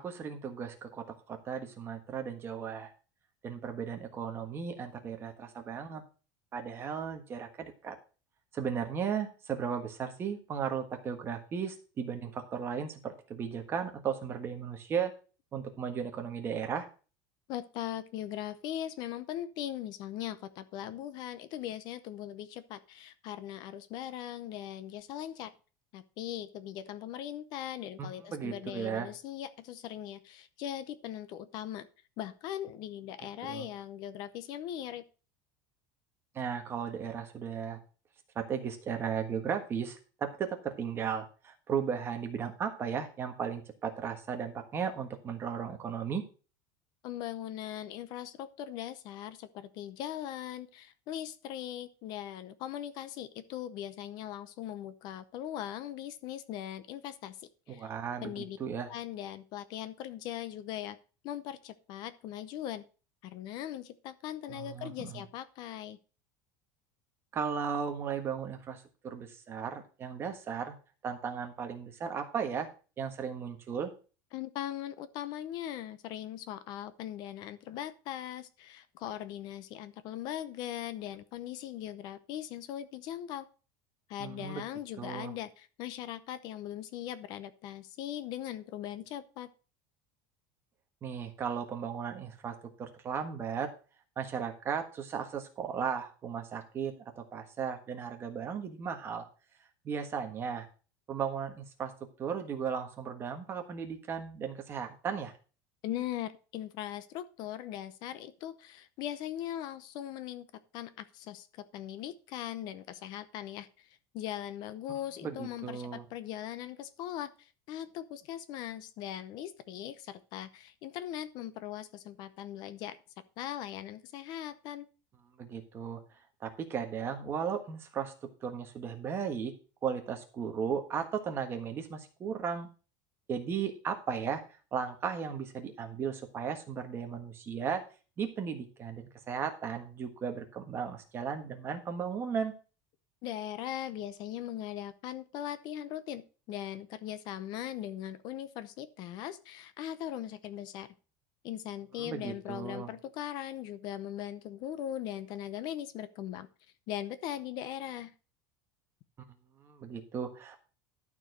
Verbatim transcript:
Aku sering tugas ke kota-kota di Sumatera dan Jawa, dan perbedaan ekonomi antar daerah terasa banget, padahal jaraknya dekat. Sebenarnya, seberapa besar sih pengaruh letak geografis dibanding faktor lain seperti kebijakan atau sumber daya manusia untuk kemajuan ekonomi daerah? Letak geografis memang penting, misalnya kota pelabuhan itu biasanya tumbuh lebih cepat karena arus barang dan jasa lancar. Tapi kebijakan pemerintah dan Hmm, kualitas sumber begitu daya ya. manusia itu seringnya jadi penentu utama, bahkan di daerah Betul. yang geografisnya mirip. Nah, kalau daerah sudah strategis secara geografis, tapi tetap tertinggal, perubahan di bidang apa ya yang paling cepat terasa dampaknya untuk mendorong ekonomi? Pembangunan infrastruktur dasar seperti jalan, listrik, dan komunikasi itu biasanya langsung membuka peluang bisnis dan investasi. Wah, begitu ya. Pendidikan dan pelatihan kerja juga ya mempercepat kemajuan karena menciptakan tenaga Oh, kerja siap hmm. pakai. Kalau mulai bangun infrastruktur besar, yang dasar, tantangan paling besar apa ya yang sering muncul? Tantangan utamanya sering soal pendanaan terbatas, koordinasi antar lembaga, dan kondisi geografis yang sulit dijangkau. Hmm, Kadang begitu. juga ada masyarakat yang belum siap beradaptasi dengan perubahan cepat. Nih, kalau pembangunan infrastruktur terlambat, masyarakat susah akses sekolah, rumah sakit, atau pasar, dan harga barang jadi mahal. Biasanya, pembangunan infrastruktur juga langsung berdampak ke pendidikan dan kesehatan ya? Benar, infrastruktur dasar itu biasanya langsung meningkatkan akses ke pendidikan dan kesehatan ya. Jalan Hmm, bagus itu begitu. mempercepat perjalanan ke sekolah atau puskesmas dan listrik serta internet memperluas kesempatan belajar serta layanan kesehatan. Hmm, begitu. Tapi kadang, walau infrastrukturnya sudah baik, kualitas guru atau tenaga medis masih kurang. Jadi, apa ya langkah yang bisa diambil supaya sumber daya manusia di pendidikan dan kesehatan juga berkembang sejalan dengan pembangunan? Daerah biasanya mengadakan pelatihan rutin dan kerjasama dengan universitas atau rumah sakit besar. Hmm, Insentif dan begitu. program pertukaran juga membantu guru dan tenaga medis berkembang dan betah di daerah. Hmm, begitu.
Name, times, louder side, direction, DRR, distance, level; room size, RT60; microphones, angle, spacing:
voice 1, 0.0-2.9 3.4-6.0 6.5-8.0 8.5-15.1 15.5-16.9 28.0-29.1 33.4-33.7 36.3-37.8 38.3-46.2 57.7-58.9 64.5-65.2 67.3-70.7 71.0-72.7 73.0-73.9 84.2-84.6 85.0-85.3 91.0-93.7 94.2-99.2 99.8-100.7 101.1-101.9 102.2-105.3 115.2-116.1 125.4-126.0 126.4-129.5 129.8-132.7 133.3-134.4 134.7-137.8 138.2-142.5 152.0-152.9 159.6-160.6, right 7 dB, 25° right, 5 dB, 1.4 m, -36 dB
voice 2, 17.5-25.5 25.9-31.9 32.2-35.0 47.0-57.9 58.2-58.6 58.9-61.0 61.2-62.8 63.2-66.0 74.3-83.5 84.1-89.5 105.8-110.5 110.7-113.9 114.1-123.0 123.4-124.9 143.2-146.2 146.5-150.9 151.4-156.5 156.9-158.1, left 11 dB, 45° left, 14 dB, 0.7 m, -40 dB
12.0 x 4.6 x 6.5 m, 0.35 s
cardioid pair, 170°, 10 cm